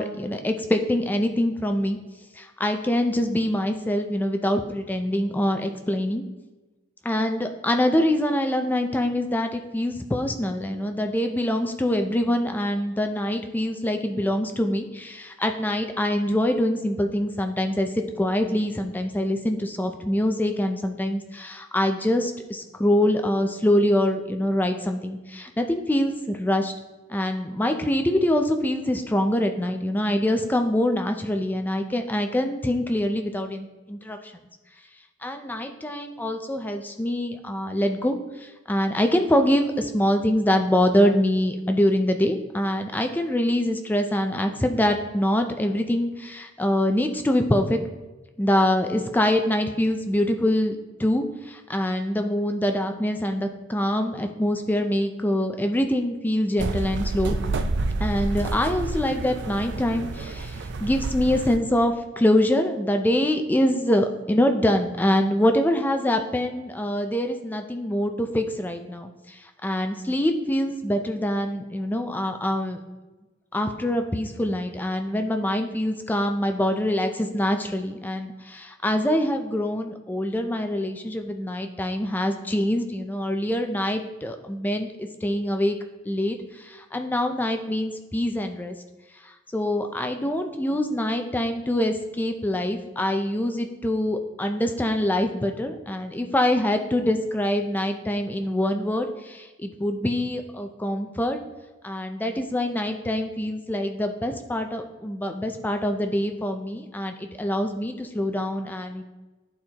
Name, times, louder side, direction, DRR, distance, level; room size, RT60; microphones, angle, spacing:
voice 1, 0.0-2.0 2.3-6.2 7.0-26.7 27.1-34.3 35.2-47.8 48.4-57.3 58.0-72.8 73.5-85.8 86.1-88.7 89.2-101.4 101.8-109.0, left 1 dB, 10° left, 5 dB, 0.3 m, -24 dB
sound 1, 56.6-61.6, right 3 dB, 55° right, 0.4 m, -29 dB
11.5 x 4.3 x 2.8 m, 1.2 s
head